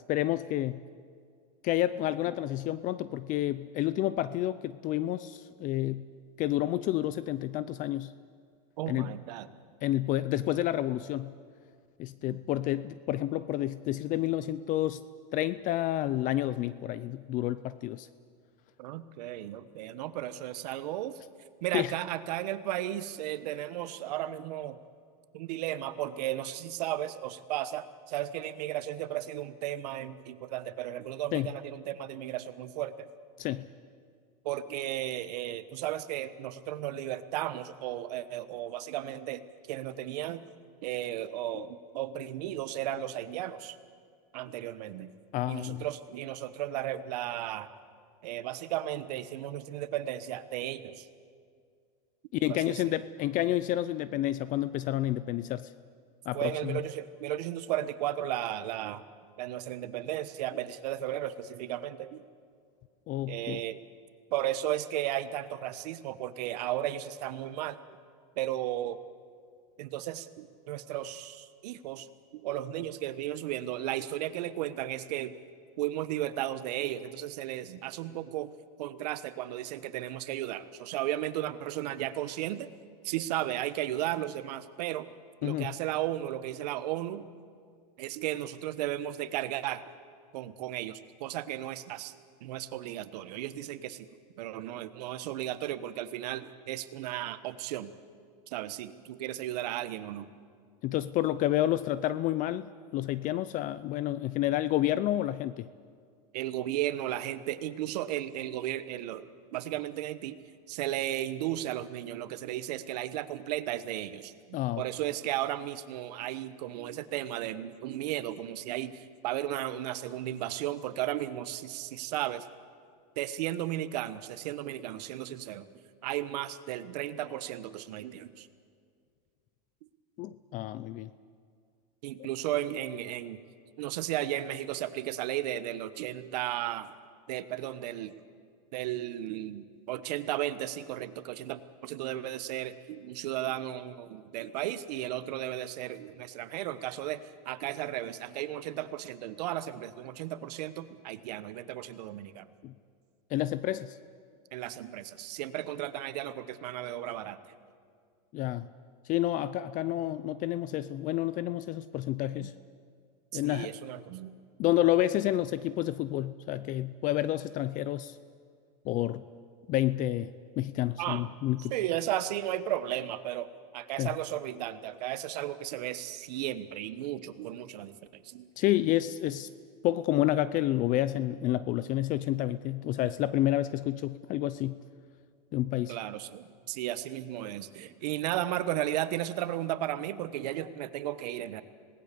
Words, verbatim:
esperemos que, que haya alguna transición pronto, porque el último partido que tuvimos, eh, que duró mucho, duró setenta y tantos años. Oh en my el, God. En el poder, después de la revolución. Este, por, de, por ejemplo, por de, decir de mil novecientos treinta al año dos mil, por ahí duró el partido ese. Ok, ok, no, pero eso es algo... Uf. Mira, sí. acá, acá en el país eh, tenemos ahora mismo un dilema, porque no sé si sabes o si pasa, sabes que la inmigración siempre ha sido un tema importante, pero República Dominicana sí. tiene un tema de inmigración muy fuerte. Sí. Porque eh, tú sabes que nosotros nos libertamos, o, eh, o básicamente quienes nos tenían eh, o, oprimidos eran los haitianos anteriormente. Ah. Y nosotros, y nosotros la... la Eh, básicamente hicimos nuestra independencia de ellos. ¿Y en qué, año se, en qué año hicieron su independencia? ¿Cuándo empezaron a independizarse? Fue en el mil ochocientos cuarenta y cuatro la, la, la nuestra independencia, veintisiete de febrero específicamente. Okay. Eh, por eso es que hay tanto racismo, porque ahora ellos están muy mal, pero entonces nuestros hijos o los niños que viven subiendo, la historia que le cuentan es que fuimos libertados de ellos, entonces se les hace un poco contraste cuando dicen que tenemos que ayudarlos. O sea, obviamente una persona ya consciente sí sabe, hay que ayudarlos y demás, pero uh-huh. lo que hace la ONU, lo que dice la ONU es que nosotros debemos de cargar con, con ellos, cosa que no es, no es obligatorio. Ellos dicen que sí, pero no, no es obligatorio, porque al final es una opción, ¿sabes? Si tú quieres ayudar a alguien o no. Entonces, por lo que veo, los trataron muy mal los haitianos, a, bueno, en general, ¿el gobierno o la gente? El gobierno, la gente, incluso el, el gobierno, básicamente en Haití, se le induce a los niños, lo que se le dice es que la isla completa es de ellos. Oh. Por eso es que ahora mismo hay como ese tema de un miedo, como si hay, va a haber una, una segunda invasión, porque ahora mismo, si, si sabes, de cien dominicanos, de cien dominicanos, siendo sincero, hay más del treinta por ciento que son haitianos. Ah, muy bien. Incluso en, en, en, no sé si allá en México se aplica esa ley de, del ochenta, de, perdón, del, del ochenta veinte, sí, correcto, que ochenta por ciento debe de ser un ciudadano del país y el otro debe de ser un extranjero. En caso de, acá es al revés, acá hay un ochenta por ciento en todas las empresas, un ochenta por ciento haitiano y veinte por ciento dominicano. ¿En las empresas? En las empresas. Siempre contratan haitianos porque es mano de obra barata. Ya. Sí, no, acá, acá no, no tenemos eso. Bueno, no tenemos esos porcentajes. Sí, la, es una cosa. Donde lo ves es en los equipos de fútbol. O sea, que puede haber dos extranjeros por veinte mexicanos. Ah, sí, es así, no hay problema, pero acá es sí. algo exorbitante. Acá eso es algo que se ve siempre y mucho, por mucho la diferencia. Sí, y es, es poco común acá que lo veas en, en la población, ese ochenta veinte. O sea, es la primera vez que escucho algo así de un país. Claro, sí. Sí, así mismo es. Y nada, Marco, en realidad tienes otra pregunta para mí porque ya yo me tengo que ir en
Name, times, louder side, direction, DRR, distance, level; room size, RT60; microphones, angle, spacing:
voice 1, 0.1-0.8 1.6-6.1 6.4-8.1 8.9-9.1 9.8-11.3 12.0-15.0 15.3-18.1 21.7-21.9 31.3-31.5 33.4-33.7 41.5-41.6 45.3-45.8 52.4-55.7 56.3-56.8 63.1-63.6 85.4-85.7 100.8-105.7 114.5-114.8 130.2-131.1 152.6-152.7 153.3-154.0 158.3-158.7 159.1-162.5 163.3-163.7 164.6-168.2 168.9-169.2 169.7-171.7 174.0-174.1 178.6-179.5 179.8-184.8 185.5-186.0, left 14 dB, 40° left, 16 dB, 0.5 m, -29 dB
voice 2, 8.8-9.5 12.3-12.4 18.8-21.2 21.6-24.8 25.3-33.1 34.4-39.4 39.7-40.4 40.8-43.8 44.3-45.1 45.5-47.7 48.2-51.1 52.4-53.0 56.3-59.0 59.4-62.2 63.3-63.8 64.3-67.8 68.4-69.0 69.8-72.1 72.3-75.4 75.8-78.5 78.8-82.7 83.0-85.1 85.4-87.3 88.0-89.8 90.3-92.1 92.4-94.1 94.4-97.9 98.5-100.3 106.3-122.4 123.2-125.7 126.0-128.5 132.0-133.4 133.8-136.9 137.3-138.1 138.7-152.5 154.5-157.4 162.4-162.5 163.3-164.4 171.0-171.3 171.7-173.5 173.7-178.0 178.2-178.5 185.9-191.6, right 13 dB, 75° right, 13 dB, 1.2 m, -34 dB
26.5 x 19.0 x 6.9 m, 2.1 s
supercardioid pair, 125°, 21 cm